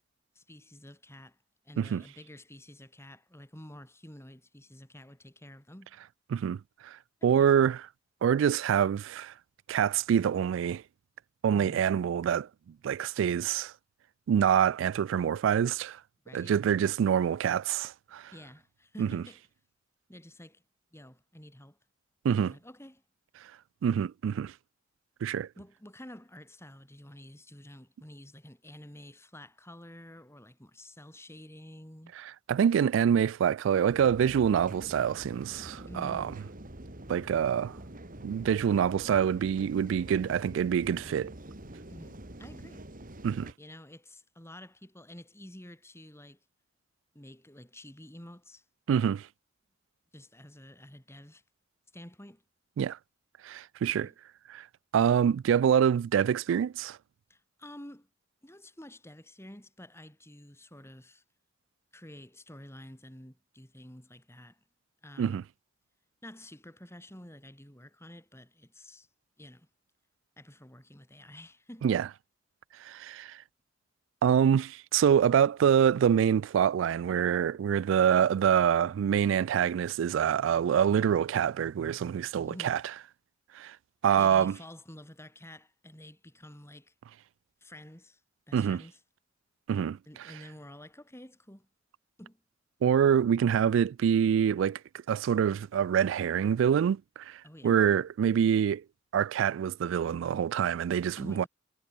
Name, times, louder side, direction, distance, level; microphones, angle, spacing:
voice 1, 0.4-1.4 1.7-5.9 7.3-7.7 11.5-11.8 16.2-16.6 18.3-19.4 20.1-20.6 20.9-21.8 22.3-23.0 25.6-32.1 35.9-36.4 41.9-42.9 43.6-46.4 47.1-48.6 50.1-51.4 51.9-52.4 54.0-54.2 57.3-58.1 58.4-61.2 61.9-64.6 65.0-65.4 66.2-69.1 69.4-69.7 70.4-71.9 82.5-82.8 84.2-86.9 87.6-88.2 88.5-89.0 90.1-91.7 92.2-92.4 97.4-97.8 101.2-101.5, left 1 dB, 15° left, 7.1 m, -49 dB
voice 2, 6.3-7.0 7.2-7.8 8.2-9.3 9.7-10.8 11.4-12.5 12.8-13.7 14.3-16.0 16.3-18.3 19.0-19.2 22.2-22.5 23.8-24.5 25.2-25.5 32.2-36.3 37.1-37.8 38.2-41.3 43.2-43.5 48.9-49.3 52.8-53.0 53.4-54.1 54.5-54.7 54.9-57.0 65.2-65.4 71.8-72.1 72.8-73.4 74.2-82.8 83.5-83.8 84.0-84.6 88.5-88.8 89.7-90.0 92.8-94.8 95.1-98.8 99.1-101.4, right 8 dB, 75° right, 0.3 m, -26 dB
sound 1, 33.9-43.5, right 1 dB, 45° right, 2.8 m, -46 dB
head